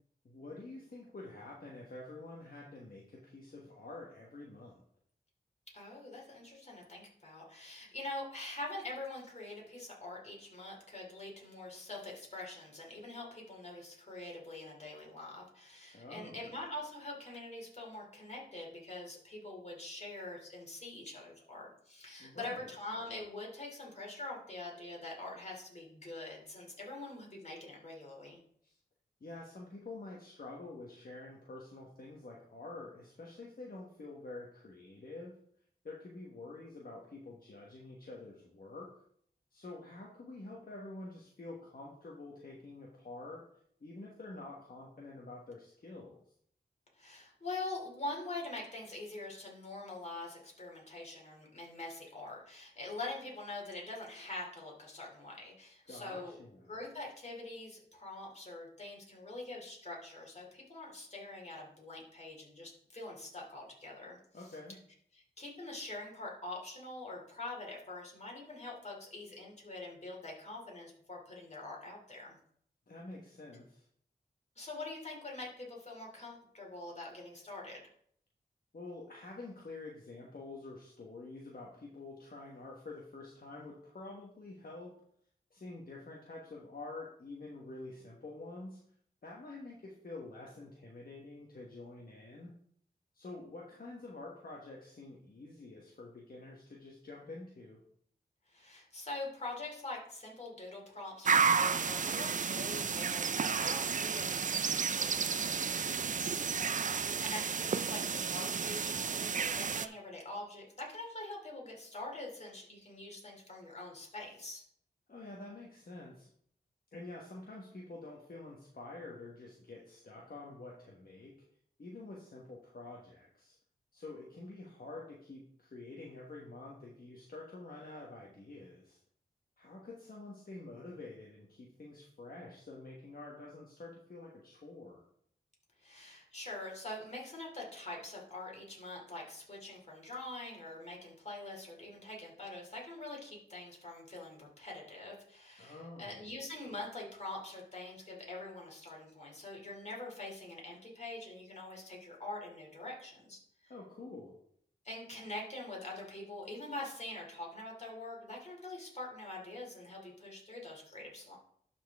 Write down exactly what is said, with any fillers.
What do you think would happen if everyone had to make a piece of art every month? Oh, that's interesting to think about. You know, having everyone create a piece of art each month could lead to more self expressions and even help people notice creatively in a daily life. And Oh, it might also help communities feel more connected because people would share and see each other's art. But over right. time, it would take some pressure off the idea that art has to be good since everyone would be making it regularly. Yeah, some people might struggle with sharing personal things like art, especially if they don't feel very creative. There could be worries about people judging each other's work. So, how could we help everyone just feel comfortable taking a part, even if they're not confident about their skills? Well, one way to make things easier is to normalize experimentation or and messy art, and letting people know that it doesn't have to look a certain way. So, Gotcha. group activities, prompts, or themes can really give structure so people aren't staring at a blank page and just feeling stuck altogether. Okay. Keeping the sharing part optional or private at first might even help folks ease into it and build that confidence before putting their art out there. That makes sense. So, what do you think would make people feel more comfortable about getting started? Well, having clear examples or stories about people trying art for the first time would probably help. Seeing different types of art, even really simple ones, that might make it feel less intimidating to join in. So, what kinds of art projects seem easiest for beginners to just jump into? So projects like simple doodle prompts for colors are really great and help anyone get started. And activities like smart creations or doodling everyday objects, that can actually help people get started since you can use things from your own space. Oh, yeah, that makes sense. And yeah, sometimes people don't feel inspired or just get stuck on what to make, even with simple projects. So it can be hard to keep creating every month if you start to run out of ideas. How could someone stay motivated and keep things fresh so making art doesn't start to feel like a chore? Sure, so mixing up the types of art each month, like switching from drawing or making playlists or even taking photos, that can really keep things from feeling repetitive. Uh, Oh, using monthly prompts or themes give everyone a starting point, so you're never facing an empty page and you can always take your art in new directions. oh, cool. And connecting with other people, even by seeing or talking about their work, that can really spark new ideas and help you push through those creative slumps.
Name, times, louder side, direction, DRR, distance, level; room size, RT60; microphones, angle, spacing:
voice 1, 0.2-4.8 15.9-16.5 22.2-22.7 28.6-28.8 29.2-35.3 35.8-38.9 39.5-43.4 43.8-46.2 55.9-56.7 64.3-64.8 72.9-73.8 78.7-84.9 85.5-88.8 89.2-92.5 93.1-97.8 106.0-106.8 115.1-116.3 116.9-121.3 121.8-123.6 123.9-129.0 129.6-135.1 145.6-146.3 153.7-154.3, left 2 dB, 60° left, -2 dB, 1.3 m, -48 dB
voice 2, 5.7-28.4 46.9-56.3 56.7-64.6 65.1-72.4 74.6-77.8 98.5-106.4 107.2-114.6 135.8-153.7 154.8-161.4, left 2 dB, 40° left, -2 dB, 2.8 m, -44 dB
sound 1, 101.2-109.9, right 6 dB, 50° right, 0.4 m, -32 dB
11.5 x 4.4 x 3.5 m, 0.65 s
wide cardioid pair, 65°, 17 cm